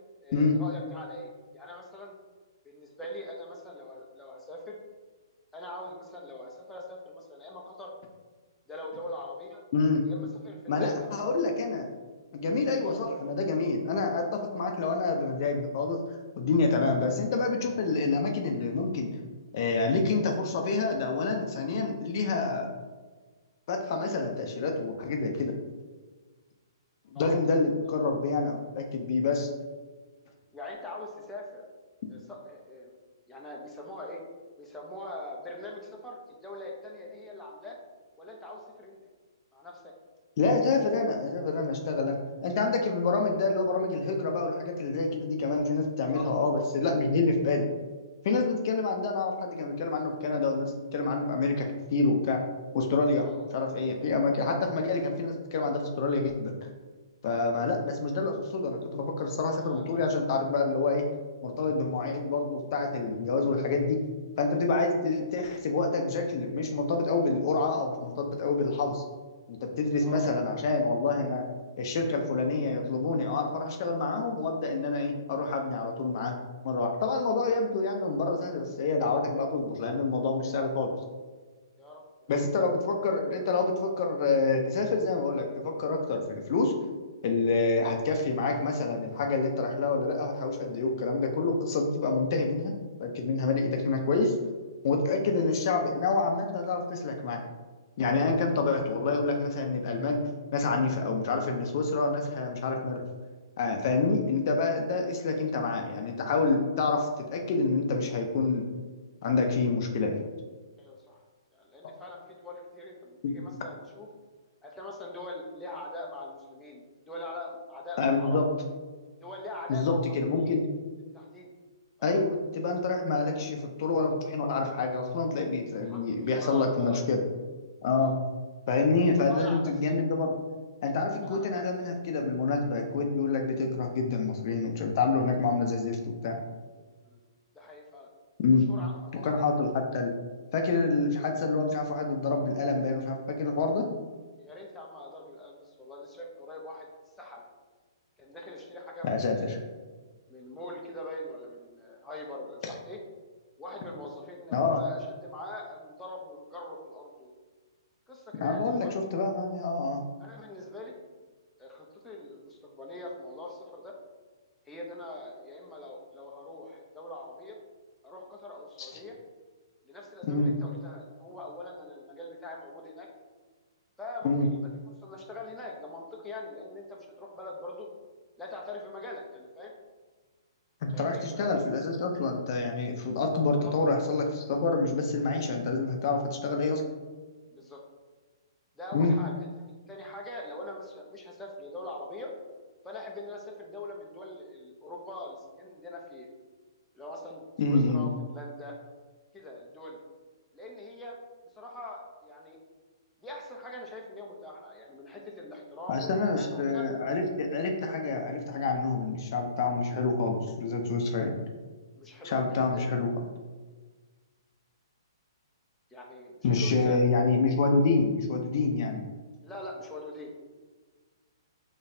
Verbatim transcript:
آه، امم. رأيك ده على ايه؟ يعني انا مثلا بالنسبة لي، انا مثلا لو لو هسافر، انا عاوز مثلا لو هسافر اسافر مثلا يا اما قطر، ده لو دولة عربية، يا اما امم. اسافر ما فنلندا انا مثلا. هقول لك انا. جميل، ايوه صح، ما ده جميل، انا اتفق معاك لو انا بمزاجي خالص والدنيا تمام. بس انت بقى بتشوف ال- الاماكن اللي ممكن آه ليك انت فرصه فيها، ده اولا. ثانيا ليها فاتحه مثلا تاشيرات وحاجات زي كده. ده اه، ده اللي مقرر بيه يعني، او متاكد بيه بس. يعني انت عاوز تسافر، ص- آه، يعني بيسموها ايه؟ بيسموها برنامج سفر، الدولة التانية دي هي اللي عاملاه، ولا انت عاوز تسافر انت مع نفسك؟ لا، اسافر انا، اسافر انا، اشتغل انا. انت عندك البرامج ده اللي هو برامج الهجره بقى والحاجات اللي زي كده، دي كمان في ناس بتعملها، اه. اه بس لا، مش دي اللي في بالي. في ناس بتتكلم عن ده، انا اعرف حد كان بيتكلم عنه في كندا، وناس بتتكلم عنه في امريكا كتير وبتاع، واستراليا مش اه. عارف ايه، في اماكن حتى في مجالي كان في ناس بتتكلم عن ده في استراليا جدا. فما لا، بس مش ده اللي اقصده. انا كنت بفكر الصراحه اسافر اه. بطولي، عشان انت عارف بقى اللي هو ايه، مرتبط بالمواعيد برضه بتاعه الجواز والحاجات دي. فانت بتبقى عايز ت- تحسب وقتك بشكل مش مرتبط قوي بالقرعه، او مش مرتبط قوي بالحظ. انت بتدرس اه. مثلا عشان والله انا الشركه الفلانيه يطلبوني، او اعرف اروح اشتغل معاهم، وابدا ان انا ايه، اروح ابني على طول معاهم مره واحده. طبعا الموضوع يبدو يعني من بره سهل، بس هي دعواتك بقى تظبط، لان الموضوع مش سهل خالص. يا رب يا بس رب. انت لو بتفكر انت لو بتفكر آه، تسافر، زي ما بقول لك، تفكر اكتر في الفلوس اللي هتكفي معاك مثلا الحاجه اللي انت رايح لها ولا لا، وهتحوش قد ايه، والكلام ده كله. القصه دي تبقى منتهي منها، تاكد منها، مالي ايدك منها كويس، وتاكد ان الشعب نوعا ما انت هتعرف تسلك معاه. يعني ايا كان طبيعته، والله يقول لك مثلا ان الالمان ناس عنيفه، او مش عارف ان سويسرا ناسها مش عارف مرن. آه فاهمني، انت بقى ده اسلك انت معاه، يعني تحاول تعرف تتاكد ان انت مش هيكون عندك فيه مشكله يعني. ايوه صح، لان فعلا في دول كتير انت لما تيجي مثلا تشوف، هتلاقي مثلا دول ليها عداء مع المسلمين، دول ليها عداء عداء آه مع العرب، بالظبط. دول ليها عداء مع بالظبط كده المصريين ممكن. بالتحديد. اه. ايوه، تبقى انت رايح مالكش في الطرق ولا في الطحين ولا عارف حاجه اصلا، تلاقي بيت- بي- وتحط في بيحصل لك حوارات، اه. مشكله. اه. اه. فاهمني، والله فلازم عن نفسي، تتجنب ده برضه. انت عارف الكويت، انا انا قلقان منها في كده بالمناسبه. الكويت بيقول لك بتكره جدا المصريين، ومش بيتعاملوا هناك معامله زي الزفت وبتاع. مم. ده حقيقي فعلا، امم. مشهور عنهم قوي. وكان حاصل حتى ال... فاكر الحادثه اللي هو مش عارف واحد اتضرب بالقلم باين، مش عارف، فاكر الحوار ده؟ يا ريت يا عم على ضرب القلم بس، والله لسه شايف من قريب واحد اتسحل، كان داخل يشتري حاجه يا من ساتر. من مول كده باين، ولا من هايبر، ولا مش عارف ايه، واحد من الموظفين اه. عمال اشد معاه، قام ضربه وجره في الارض، قصه كده انا يعني. بقول لك، المهم، شفت بقى ما اه اه انا بالنسبه لي خطتي المستقبليه في موضوع السفر ده، هي ان انا يا اما لو لو هروح دوله عربيه، اروح قطر او السعوديه، لنفس الاسباب اللي امم. انت قلتها، ان هو اولا انا المجال بتاعي موجود هناك، فممكن امم. يبقى في فرصه ان اشتغل هناك، ده منطقي يعني، لان انت مش هتروح بلد برضو لا تعترف بمجالك، يعني فاهم؟ انت رايح فاهمني؟ تشتغل في الاساس اصلا، انت يعني في اكبر بالظبط. تطور هيحصل لك في السفر مش بس المعيشه، انت لازم هتعرف هتشتغل ايه اصلا. بالظبط، ده اول امم. حاجه. تاني تاني حاجه، لو انا مش مش هسافر لدوله عربيه، فانا احب ان انا اسافر دوله من دول ال- اوروبا الاسكندنافيه، لو مثلا سويسرا، امم. فنلندا، كده الدول دي، لان هي بصراحه يعني دي احسن حاجه انا شايف ان هي متاحه، يعني من حته الاحترام بس انا والامان س- وبتاع. عرفت عرفت حاجه عرفت حاجه عنهم، ان الشعب بتاعهم مش حلو خالص، بالذات سويسرا يعني. مش حلو الشعب من ناحيه بتاعهم مش ايه؟ حلو خالص. يعني مش حلو مش ازاي؟ يعني مش ودودين، مش ودودين يعني. لا لا، مش ودودين.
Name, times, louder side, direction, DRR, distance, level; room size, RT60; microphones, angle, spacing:
voice 1, 0.2-2.1 2.6-4.8 5.5-7.9 8.7-9.6 10.0-11.2 12.8-13.0 27.1-27.4 27.8-27.9 30.5-31.7 32.1-32.9 33.3-34.2 34.6-37.8 38.2-39.0 39.5-39.9 46.1-46.4 53.2-53.5 59.7-60.0 70.0-70.4 81.8-82.4 95.0-95.2 110.8-111.2 111.5-114.1 114.6-118.4 119.2-120.6 121.1-121.5 122.0-122.2 125.9-127.1 128.0-128.2 129.1-130.0 131.2-131.6 136.8-137.2 137.5-138.1 138.7-139.3 144.4-146.9 147.2-147.4 148.2-149.6 150.3-153.0 153.6-157.3 158.1-159.0 160.2-160.9 161.6-163.9 164.7-167.6 168.0-169.2 169.8-173.1 174.0-174.6 174.9-177.9 178.4-179.7 180.9-181.6 183.6-183.7 187.5-187.8 188.8-189.4 189.9-192.3 192.8-196.3 196.9-198.8 199.3-200.0 200.5-201.2 201.5-202.6 203.2-206.8 212.0-212.9 215.9-217.0 219.4-220.3, left 2 dB, 5° left, -2 dB, 0.6 m, -42 dB
voice 2, 9.7-10.0 10.7-11.9 12.3-19.1 19.5-22.7 23.7-25.5 27.1-29.5 40.4-47.6 48.2-52.4 52.7-53.3 53.5-56.5 57.2-61.0 61.4-64.0 64.4-69.0 69.5-71.4 71.8-76.4 76.6-80.9 82.3-86.7 87.2-94.3 94.8-97.4 98.0-100.2 100.5-103.0 103.6-108.6 109.2-110.2 111.8-111.9 113.2-113.5 118.0-118.5 119.7-120.6 122.0-127.2 127.8-128.2 128.7-130.3 130.8-136.4 138.4-138.7 139.1-140.1 140.5-143.9 149.0-149.6 154.5-154.8 158.4-160.0 168.8-168.9 170.3-170.5 174.2-174.5 180.8-186.8 188.9-189.1 197.6-198.1 205.9-211.4 212.2-213.1 216.4-219.0, left 3 dB, 50° left, 3 dB, 0.5 m, -27 dB
4.0 x 3.1 x 2.6 m, 1.4 s
hypercardioid pair, 140°, 3 cm